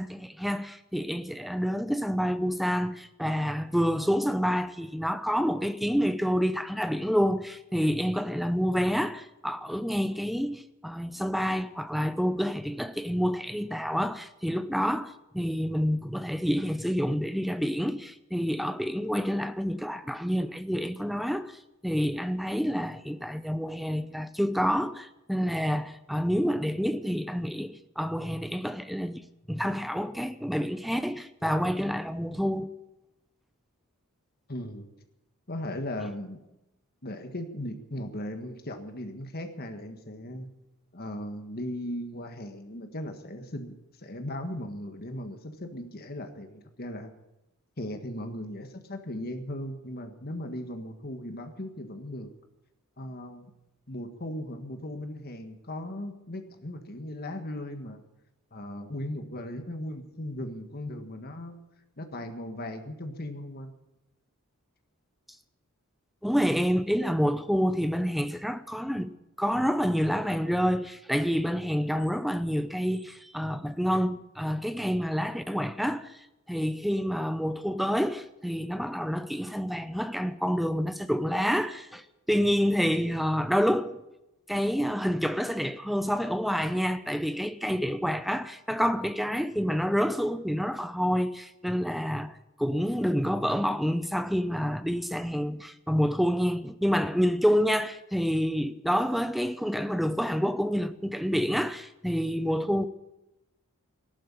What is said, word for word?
chẳng hạn ha, thì em sẽ đến cái sân bay Busan và vừa xuống sân bay thì nó có một cái chuyến metro đi thẳng ra biển luôn. Thì em có thể là mua vé ở ngay cái uh, sân bay hoặc là vô cửa hàng tiện ích cho em mua thẻ đi tàu á, thì lúc đó thì mình cũng có thể thì dễ dàng sử dụng để đi ra biển. Thì ở biển quay trở lại với những cái hoạt động như nãy giờ em có nói á, thì anh thấy là hiện tại vào mùa hè này là chưa có, nên là uh, nếu mà đẹp nhất thì anh nghĩ ở uh, mùa hè này em có thể là tham khảo các bãi biển khác và quay trở lại vào mùa thu. Ừ. Có thể là để cái điểm, một là em chọn một địa điểm khác, hai là em sẽ uh, đi qua hè, nhưng mà chắc là sẽ xin sẽ báo với mọi người để mọi người sắp xếp đi trễ lại. Thì thật ra là hè thì mọi người dễ sắp xếp thời gian hơn, nhưng mà nếu mà đi vào mùa thu thì báo trước thì vẫn được. Uh, mùa thu hả? Mùa thu bên Hàn có mấy cảnh mà kiểu như lá rơi mà uh, nguyên một và nguyên một khu rừng, con đường mà nó nó toàn màu vàng cũng trong phim không anh? Đúng rồi em, ý là mùa thu thì bên Hàn sẽ rất có là có rất là nhiều lá vàng rơi, tại vì bên Hàn trồng rất là nhiều cây uh, bạch ngân, uh, cái cây mà lá rễ quạt á, thì khi mà mùa thu tới thì nó bắt đầu nó chuyển sang vàng hết, cả một con đường mình nó sẽ rụng lá. Tuy nhiên thì uh, đôi lúc cái uh, hình chụp nó sẽ đẹp hơn so với ở ngoài nha, tại vì cái cây rễ quạt á nó có một cái trái khi mà nó rớt xuống thì nó rất là hôi, nên là cũng đừng có vỡ mộng sau khi mà đi sang Hàn vào mùa thu nha. Nhưng mà nhìn chung nha, thì đối với cái khung cảnh ngoài đường phố Hàn Quốc cũng như là khung cảnh biển á, thì mùa thu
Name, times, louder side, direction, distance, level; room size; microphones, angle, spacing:
voice 1, 0.0-21.6 21.8-29.2 29.5-32.7 66.2-69.1 69.4-76.2 76.5-84.0 84.5-102.9, equal, ahead, 0.6 m, -28 dB
voice 2, 34.5-34.9 35.5-36.4 37.0-40.5 40.9-47.1 47.8-52.3 53.0-53.5 53.9-58.0 58.5-61.6 62.0-63.7, left 1 dB, 45° left, 1.7 m, -37 dB
14.0 x 11.5 x 8.5 m
head